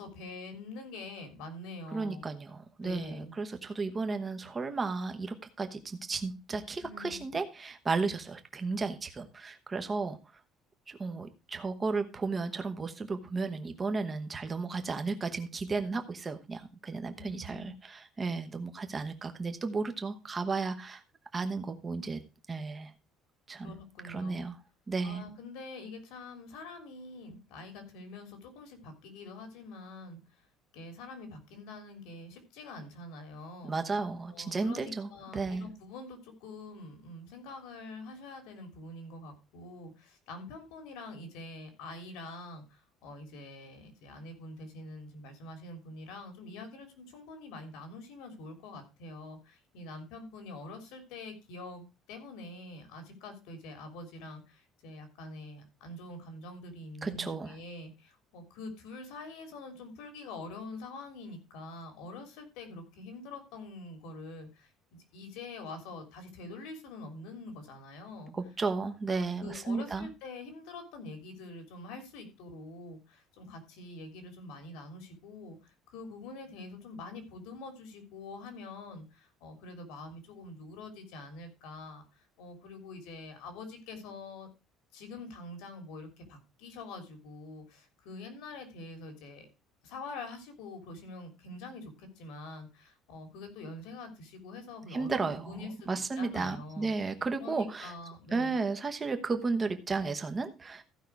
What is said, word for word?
더 뵙는 게 맞네요. 그러니깐요. 네. 네. 그래서 저도 이번에는 '설마 이렇게까지 진짜 진짜 키가 크신데 마르셨어요 굉장히 지금. 그래서 저 저거를 보면 저런 모습을 보면은 이번에는 잘 넘어가지 않을까 지금 기대는 하고 있어요 그냥. 그냥 남편이 잘 예 넘어가지 않을까. 근데 이제 또 모르죠. 가 봐야 아는 거고 인제 예. 참 그렇군요. 그러네요. 네. 아 근데 이게 참 사람이 나이가 들면서 쪼끔씩 바뀌기도 하지만 이게 사람이 바뀐다는 게 쉽지가 않잖아요. 맞아요. 어 진짜 힘들죠. 그러니까 네. 이런 부분도 쪼끔 음 생각을 하셔야 되는 부분인 것 같고 남편분이랑 이제 아이랑 어 이제 이제 아내분 되시는 지금 말씀하시는 분이랑 좀 이야기를 좀 충분히 많이 나누시면 좋을 것 같아요. 이 남편분이 어렸을 때의 기억 때문에 아직까지도 이제 아버지랑 이제 약간의 안 좋은 감정들이 있는 그쵸. 게 어 그 둘 사이에서는 좀 풀기가 어려운 상황이니까 어렸을 때 그렇게 힘들었던 거를 이제 이제 와서 다시 되돌릴 수는 없는 거잖아요. 없죠. 그러니까 네 그 어렸을 맞습니다. 때 힘들었던 얘기들을 좀 할 수 있도록 좀 같이 얘기를 좀 많이 나누시고 그 부분에 대해서 좀 많이 보듬어 주시고 하면 어 그래도 마음이 쪼금 누그러지지 않을까. 어 그리고 이제 아버지께서 지금 당장 뭐 이렇게 바뀌셔 가지고 그 옛날에 대해서 이제 사과를 하시고 그러시면 굉장히 좋겠지만 어 그게 또 연세가 드시고 해서 그게 어려운 부분일 힘들어요. 수도 맞습니다. 있잖아요. 네. 그리고 그러니까 네. 예 사실 그분들 입장에서는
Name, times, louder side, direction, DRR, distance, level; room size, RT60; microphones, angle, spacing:
voice 1, 0.0-2.2 2.8-3.3 6.8-7.3 17.2-17.8 23.6-24.4 25.0-30.4 30.7-33.8 34.3-68.3 69.1-84.5 84.9-89.5 89.8-96.9 97.4-98.6, left 2 dB, 80° left, 6 dB, 3.3 m, -45 dB
voice 2, 1.9-10.2 10.9-21.0 21.3-22.2 22.5-22.9 23.5-23.7 24.0-24.6 24.9-25.2 33.6-35.7 57.0-57.5 68.3-70.1 94.9-97.9 98.3-100.8, right 4 dB, 15° right, 7 dB, 1.0 m, -34 dB
15.0 x 5.6 x 4.6 m, 0.29 s
cardioid pair, 180°, 0 cm